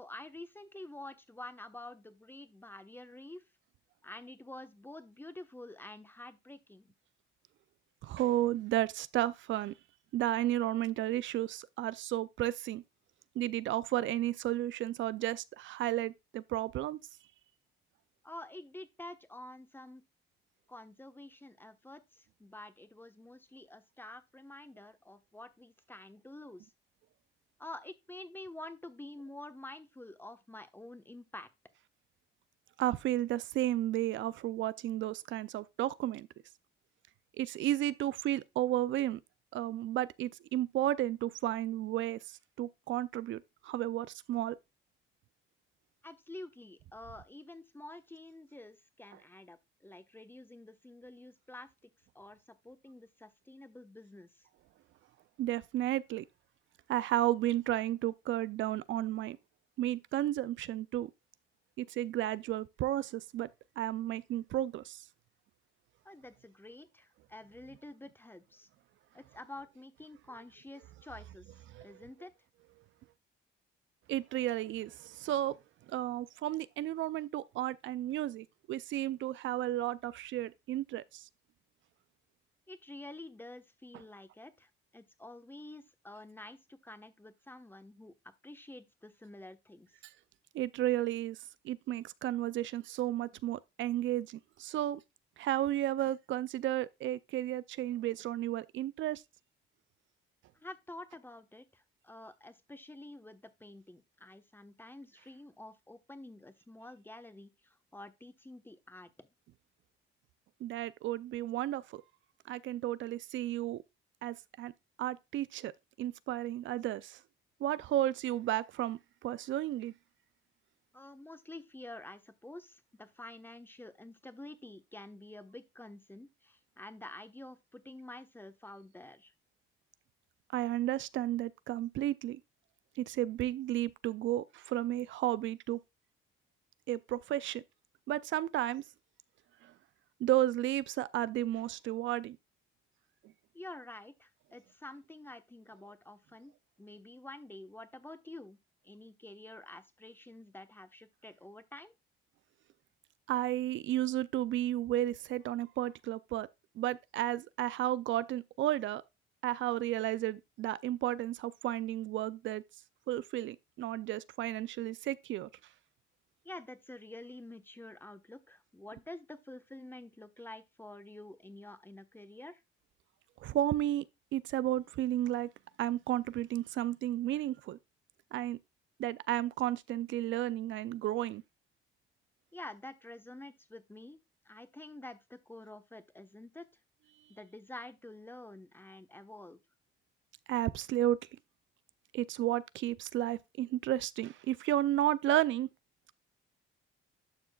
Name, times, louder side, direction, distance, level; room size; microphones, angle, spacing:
voice 1, 0.0-3.5 4.0-6.9 18.2-20.0 20.7-26.7 27.6-31.5 46.0-51.9 52.1-54.5 66.0-68.7 69.1-71.5 71.8-72.3 82.7-88.1 88.4-90.0 100.5-109.1 120.9-129.3 143.5-146.5 146.8-148.6 148.8-151.9 166.4-172.6 182.5-186.7 187.3-189.6, left 1 dB, 10° left, 1.1 m, -49 dB
voice 2, 8.0-9.7 10.1-12.8 13.4-17.0 32.8-36.3 37.4-39.2 39.5-42.2 42.6-44.6 55.4-56.2 56.9-59.4 59.8-61.1 61.8-63.5 63.8-65.0 71.7-71.9 74.1-75.6 75.9-81.3 90.5-91.4 91.6-95.0 95.4-99.2 110.6-112.0 112.5-113.8 114.2-114.7 115.0-115.7 116.0-117.2 117.6-119.9 130.5-132.4 133.0-135.8 136.9-137.6 138.1-138.8 139.6-139.7 140.2-142.4 153.3-156.5 156.8-159.0 159.4-162.6 163.1-165.5 173.4-174.0 174.3-175.5 175.8-177.8 178.3-178.6 179.0-181.4 190.5-191.2 192.1-195.7, right 14 dB, 70° right, 0.4 m, -33 dB
11.5 x 6.1 x 2.3 m
cardioid pair, 90°, 20 cm